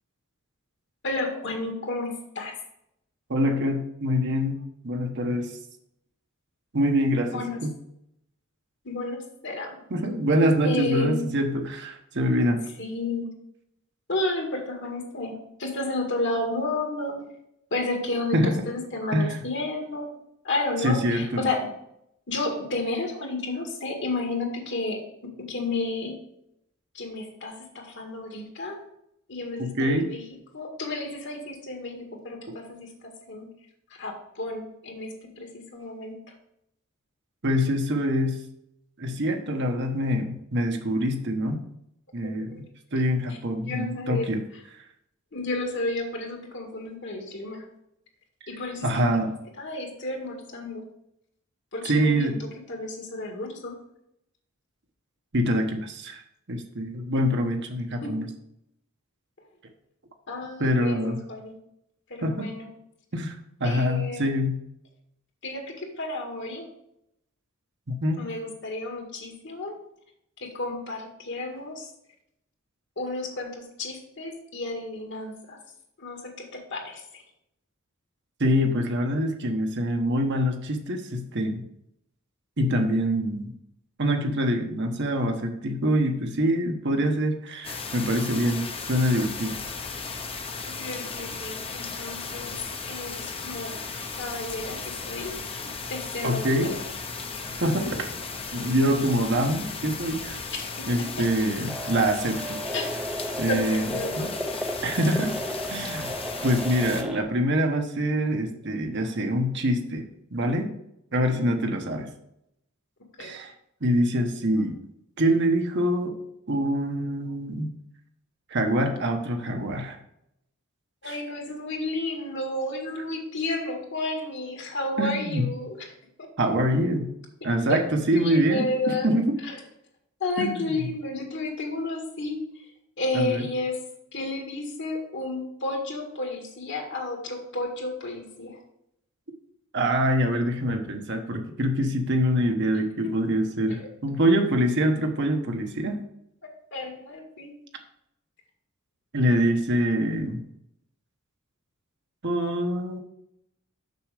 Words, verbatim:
Hola Juani, ¿cómo estás? Hola, Kat. Muy bien. Buenas tardes. Muy bien, gracias. Buenos, buenos será. Buenas noches, ¿verdad? Sí, Eh, es cierto. Se me vino. sí, no, no importa, Juan, está bien. Tú estás en otro lado del mundo, puede ser que donde tú estés esté amaneciendo. I don't Sí, es know. cierto. O sea, yo, de veras, Juan, yo no sé, imagínate que, que me, que me estás estafando ahorita y en vez de Ok. estar en México, tú me le dices, ay, sí, estoy en México, pero ¿qué pasa si estás en Japón en este preciso momento? Pues eso es, es cierto, la verdad me, me descubriste, ¿no? Eh, estoy en Japón, Yo lo en sabía. Tokio. Yo lo sabía, por eso te confundes con el clima. Y por eso es que me Ajá. dijiste, ay, estoy almorzando. Porque yo Sí, intuito que tal vez hizo de almuerzo. itadakimasu. Este, buen provecho en japonés. Ah, Pero, gracias, Juani. Pero bueno, ajá, eh, sí. fíjate que para hoy Ujú. me gustaría muchísimo que compartiéramos unos cuantos chistes y adivinanzas. No sé qué te parece. Sí, pues la verdad es que me sé muy mal los chistes, este. Y también una que otra adivinanza o acertijo, y pues sí, podría ser. Me parece bien, suena divertido. Divertido. Entonces, eh, como caballera que soy, te cedo Ok, la primera. yo como dama que soy, este, la acepto. Eh, pues mira, la primera va a ser, este, ya sé, un chiste, ¿vale? A ver si no te lo sabes. Ok. Y dice así, ¿qué le dijo un jaguar a otro jaguar? Ay, no, eso es muy lindo, eso es muy tierno, Juani. How are you? How are you? Exacto, sí, muy bien. ¿Verdad? Ay, qué lindo. Yo también tengo uno así. A Eh, ver. y es, ¿qué le dice un pollo policía a otro pollo policía? Ay, a ver, déjame pensar, porque creo que sí tengo una idea de qué podría ser. ¿Un pollo policía, otro pollo policía? Ajá, sí. Le dice, "Po-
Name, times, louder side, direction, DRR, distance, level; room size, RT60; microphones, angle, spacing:
voice 1, 1.0-2.6 7.3-7.6 8.8-9.8 10.6-11.2 12.8-13.3 14.1-15.3 15.6-17.2 17.7-20.2 20.4-21.7 22.3-26.2 26.9-28.8 29.3-30.2 30.5-33.5 34.0-36.2 42.2-42.6 43.6-44.3 45.3-47.6 48.5-49.2 49.6-50.8 51.7-53.8 58.0-58.1 60.3-61.5 62.1-62.7 63.6-64.3 65.4-66.7 68.2-69.7 70.4-71.9 73.0-75.6 76.0-77.0 90.8-92.6 92.9-93.8 94.2-95.4 95.9-96.9 97.8-97.9 100.5-100.9 101.2-101.3 102.7-102.9 103.5-104.3 105.1-105.2 113.2-113.3 121.0-125.9 127.7-127.8 128.1-129.1 129.4-129.6 130.2-132.4 133.0-133.8 134.1-138.6 143.0-143.1 143.7-143.9 146.7-147.5, left 2 dB, 60° left, 2 dB, 1.9 m, -32 dB
voice 2, 3.3-4.6 4.8-5.5 6.7-7.7 9.9-12.6 18.3-18.6 19.1-19.4 20.8-21.5 29.6-30.1 37.4-38.4 39.0-41.6 42.1-42.6 42.9-44.4 48.8-49.3 51.8-52.3 55.3-56.2 56.5-58.3 60.6-61.2 62.2-62.5 63.1-64.6 67.9-68.2 78.4-81.6 82.6-83.5 84.0-89.6 96.2-96.7 97.6-98.1 98.5-100.4 100.9-102.6 103.4-103.9 104.1-104.3 104.8-105.3 105.7-106.1 106.4-110.0 110.3-110.7 111.1-112.1 113.2-113.5 113.8-114.7 115.2-116.1 116.5-117.7 118.5-120.0 121.0-121.2 125.0-125.5 126.4-127.1 127.4-128.6 129.0-129.3 130.4-130.7 133.1-133.4 139.7-146.0 149.1-150.4 152.2-153.0, equal, 55° right, 4 dB, 1.2 m, -25 dB
sound 1, 87.6-107.0, left 4 dB, 25° left, 0.8 m, -36 dB
sound 2, 101.7-107.2, equal, 5° right, 0.7 m, -34 dB
6.8 x 6.4 x 5.0 m, 0.77 s
head